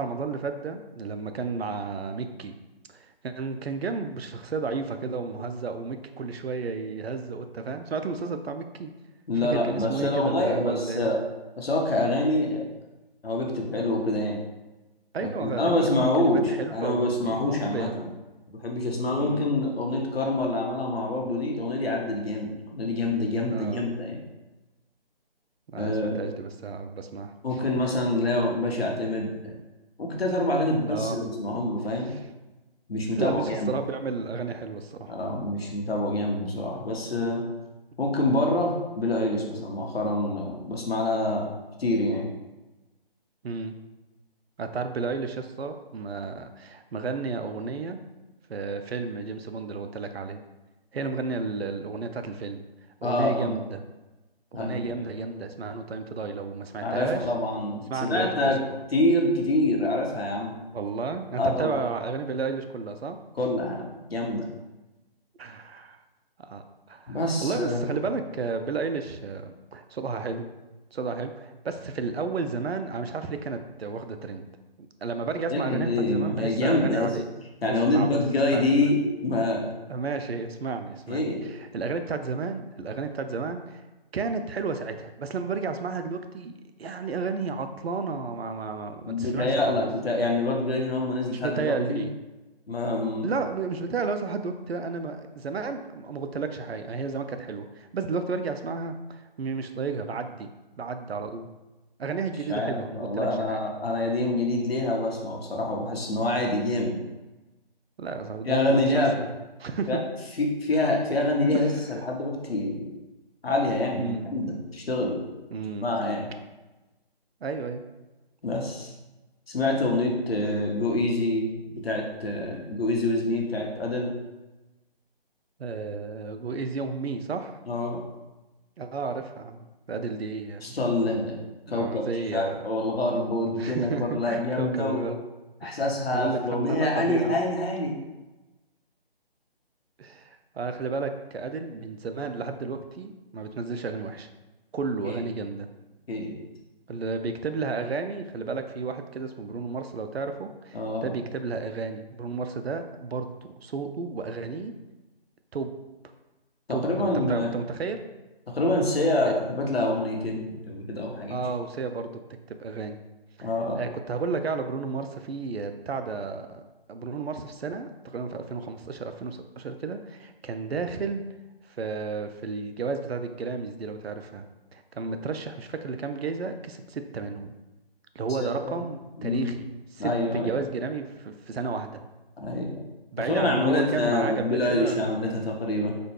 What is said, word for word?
رمضان اللي فات ده لما كان مع ميكي، كان كان جنب بشخصية ضعيفة كده ومهزأ، وميكي كل شوية يهزأ، وانت فاهم؟ سمعت المسلسل بتاع ميكي؟ مش لا فاكر كان لا، اسمه بس ايه انا كده، اللي والله هو بس ال- بس هو كأغاني هو بيكتب حلو وكده يعني. لكن ايوه، انا ما اغانيه جميل وكلمات بسمعهوش حلوة انا ما بسمعهوش عامة، ومواقف. ما بحبش اسمعه. ممكن اغنية كارما اللي عملها مع بابلو دي، الاغنية دي عدت جامد، الاغنية دي جامدة جامدة اه، جامدة يعني. ما سمعتهاش آه، دي بس بسمعها. ممكن مثلا لا باشا اعتمد، ممكن تلات اربع اغاني بس اللي اه، بسمعهم له، فاهم؟ مش لا متابعه بيسو الصراحة جامد. بيعمل اغاني حلوة الصراحة. آه مش متابعه جامد بصراحة، بس آه ممكن بره بيلي ايليش مثلا مؤخرا آه، بسمع لها كتير يعني. امم هتعرف بيلي ايليش يا اسطى، ما- مغنية اغنية في فيلم جيمس بوند اللي قلت لك عليه. هي اللي مغنية ال- الاغنية بتاعت الفيلم. اغنية اه جامدة، اغنية اه جامدة جامدة اسمها نو تايم تو داي. لو ما عارفها سمعتهاش طبعا، اسمعها دلوقتي سمعتها وتسطا. كتير كتير، عارفها يا عم. والله انت اه طبعا، متابع اغاني بيلي ايليش كلها صح؟ كلها جامدة. آه. بس والله بس خلي بالك، آه، بيلي ايليش آه، صوتها حلو، صوتها حلو. بس في الاول زمان انا مش عارف ليه كانت واخده ترند. لما برجع اسمع اغانيها بتاعت زمان هي بحسها اغاني جامدة عاديه. يعني. أغنية اسمع باد بس جاي فاهم. دي ما ماشي، اسمعني اسمعني. ايه. الاغاني بتاعت زمان، الاغاني بتاعت زمان كانت حلوه ساعتها، بس لما برجع اسمعها دلوقتي يعني اغاني عطلانه، ما, ما, ما, ما تسمعش بتهيألك خالص. بتا... يعني باد جاي دي لما نزلت مش لحد دلوقتي بتهيألي، ما لا مش بتهيألي اصلا لحد دلوقتي. انا ما زمان ما قلتلكش حاجه، يعني هي زمان كانت حلوه، بس دلوقتي برجع اسمعها م- مش طايقها، بعدي بعدي على طول. اغانيها مش الجديده حلوه عارف ما والله. قلتلكش حاجه. انا انا قديم جديد ليها بسمع بصراحة، وبحس ان هو عادي جامد. لا يا صاحبي، في ده اغاني ليها، مسلسل. في فيها في اغاني ليها لسه لحد دلوقتي عالية يعني، امم جامدة تشتغل امم معاها يعني. ايوه ايوه. بس سمعت أغنية جو ايزي بتاعت جو ايزي ويز مي بتاعت أدل. آه جو ايزي اون مي صح. اه اه عارفها. ادل دي وصل آه كوكب زي الشرق آه والغرب قلت لك والله جامدة، كوكب الغرب. وإحساسها بقول في لك لو الأغنية محطة عالي فيها. عالي عالي. آه خلي بالك ادل من زمان لحد دلوقتي ما بتنزلش اغاني وحشه، كله اغاني ايه جامده. ايه. اللي بيكتب لها اغاني خلي بالك في واحد كده اسمه برونو مارس لو تعرفه. ده اه بيكتب لها اغاني. برونو مارس ده برضه صوته واغانيه توب. توب، انت تقريبا مت- انت متخيل؟ تقريبا سيا كتبت لها أغنيتين قبل كده أو حاجة اه، كده. وسيا برضه بتكتب اغاني. آه اه كنت هقول لك إيه على برونو مارس في بتاع ده. برونو مارس في السنه تقريبا في ألفين وخمستاشر ألفين وستاشر كده كان داخل في في الجوائز بتاعه الجراميز دي لو تعرفها. كان مترشح مش فاكر لكام جايزه، كسب ستة منهم. اللي هو ده ستة. رقم مم. تاريخي، ست أيوه جوائز أيوه جرامي في في سنة واحدة. أيوه. بعيدا تقريبا عن ان هو كان عملتها معاه قبل بيل ايليش، كده. عملتها تقريبا.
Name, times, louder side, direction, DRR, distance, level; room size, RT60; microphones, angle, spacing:
voice 1, 0.0-2.5 2.9-8.9 9.4-11.1 15.1-17.9 19.2-19.4 23.5-23.8 25.7-27.6 30.9-31.2 32.0-32.2 33.2-35.1 43.4-43.7 44.6-48.0 48.5-50.4 50.9-52.6 53.0-53.8 54.5-57.3 57.9-58.8 60.7-63.2 65.4-66.0 66.4-70.5 70.9-74.5 75.0-77.2 77.7-78.2 78.5-78.9 79.9-83.8 84.1-89.9 91.4-92.1 93.2-100.5 100.8-101.5 102.0-103.6 108.0-108.8 109.2-109.3 109.6-110.0 110.8-110.9 111.5-111.7 114.0-114.3 115.5-115.9 117.4-117.8 125.6-127.6 128.8-130.8 131.7-132.6 133.5-135.2 135.6-135.8 136.1-137.4 140.0-144.3 144.7-145.7 146.9-154.7 155.5-155.7 156.7-158.0 159.2-159.3 161.3-162.2 162.5-163.0 163.4-166.6 166.9-171.2 171.7-174.5 174.7-177.5 178.2-182.0 183.1-185.2, right 4 dB, 85° right, 8 dB, 0.5 m, -32 dB
voice 2, 9.3-11.2 11.6-12.7 13.2-14.4 15.2-18.1 18.6-24.2 25.7-26.2 27.4-29.5 30.0-32.1 32.9-33.7 35.1-37.4 38.0-41.5 41.8-42.3 53.0-53.6 54.5-54.9 56.8-58.6 58.9-60.6 61.4-61.8 63.4-64.5 67.1-67.8 75.5-77.2 77.6-79.7 81.1-81.5 89.0-92.0 92.7-93.3 102.5-107.0 108.5-109.2 109.9-110.0 110.4-112.9 113.4-115.2 115.8-116.3 118.4-118.9 119.5-121.6 121.8-124.1 127.7-128.0 130.6-131.4 131.7-135.1 135.6-138.0 145.1-145.2 146.1-146.4 150.7-151.1 156.8-157.5 158.5-161.4 163.4-163.8 178.4-178.7 179.2-179.5 180.0-180.5 182.4-182.8 183.2-186.0, left 1 dB, 80° left, 0 dB, 0.9 m, -26 dB
4.1 x 2.2 x 3.2 m, 1.1 s
figure-of-eight pair, 155°, 30 cm